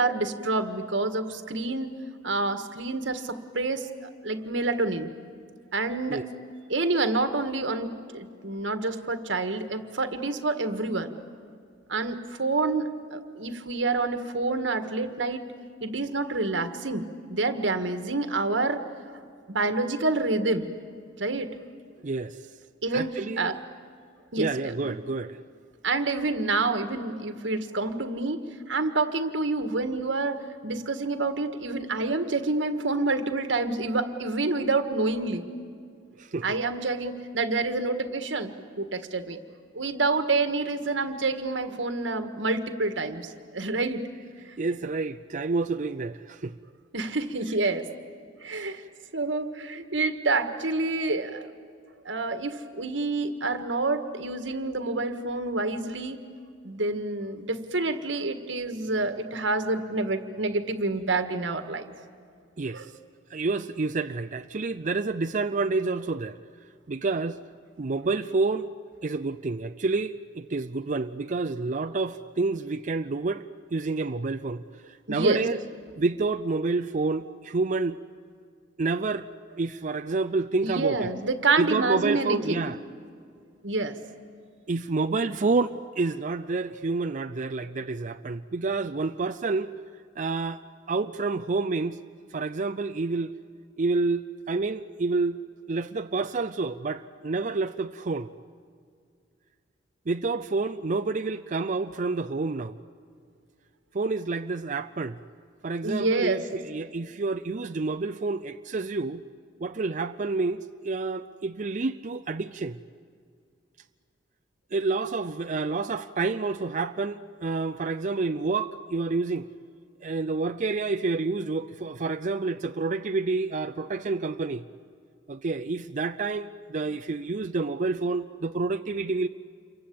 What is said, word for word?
are disturbed because of screen uh, screens are suppress like melatonin. And Yes. anyone, not only on, not just for child, uh, for it is for everyone. And phone, uh, if we are on a phone at late night, it is not relaxing, they are damaging our biological rhythm, right? Yes. Even uh, Actually, yeah, yes. yeah, go ahead, go ahead. And even now, even if it's come to me, I'm talking to you, when you are discussing about it, even I am checking my phone multiple times, even, even without knowingly. I am checking that there is a notification who texted me, without any reason I'm checking my phone uh, multiple times. Right? Yes, right. I'm also doing that. Yes. So it actually, uh, if we are not using the mobile phone wisely, then definitely it is uh, it has a neg- negative impact in our life. Yes, you was, you said right. Actually, there is a disadvantage also there because mobile phone is a good thing. Actually, it is good one because lot of things we can do it using a mobile phone. Yes. Nowadays, without mobile phone, human never. If, for example, think about it. Yes, they can't Without imagine mobile phone, yeah. anything. Yes. If mobile phone is not there, human not there, like that is happened because one person uh, out from home means, for example, he will he will I mean he will left the purse also but never left the phone. Without phone nobody will come out from the home now. Phone is like this happened. For example, if Yes. if you are used mobile phone excessive, what will happen means uh, it will lead to addiction. A loss of uh, loss of time also happen. Uh, for example, in work you are using, in the work area, if you are used work, for, for example, it's a productivity or protection company. Okay, if that time the if you use the mobile phone, the productivity will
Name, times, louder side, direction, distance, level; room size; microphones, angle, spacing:
voice 1, 0.0-2.0 2.2-5.1 5.7-6.2 6.7-11.1 11.9-15.5 15.8-17.0 17.3-18.8 19.5-20.7 21.2-21.5 22.8-23.6 24.3-25.0 25.8-35.5 36.4-38.5 38.8-39.4 39.7-44.0 44.5-44.6 46.9-47.9 48.4-48.8 49.1-51.5 52.1-56.2 56.6-61.9 62.7-62.8 75.1-75.4 80.6-82.7 83.6-84.0 105.8-106.4, right 3 dB, 75° right, 1.8 m, -28 dB
voice 2, 22.0-22.4 22.9-23.5 24.4-25.4 36.2-36.5 44.6-46.6 48.5-48.8 62.6-62.9 63.3-66.4 66.9-67.4 67.8-68.7 69.0-73.4 73.7-74.6 74.9-75.6 76.0-78.0 78.8-79.3 79.6-81.1 81.6-82.8 84.7-89.7 90.2-92.0 92.3-93.3 93.8-95.4 95.7-98.3 100.1-102.8 103.9-105.2 105.6-109.2 109.6-112.8 114.7-119.5 120.0-124.6 125.3-129.3, right 3 dB, 40° right, 0.6 m, -29 dB
28.0 x 23.5 x 8.6 m
head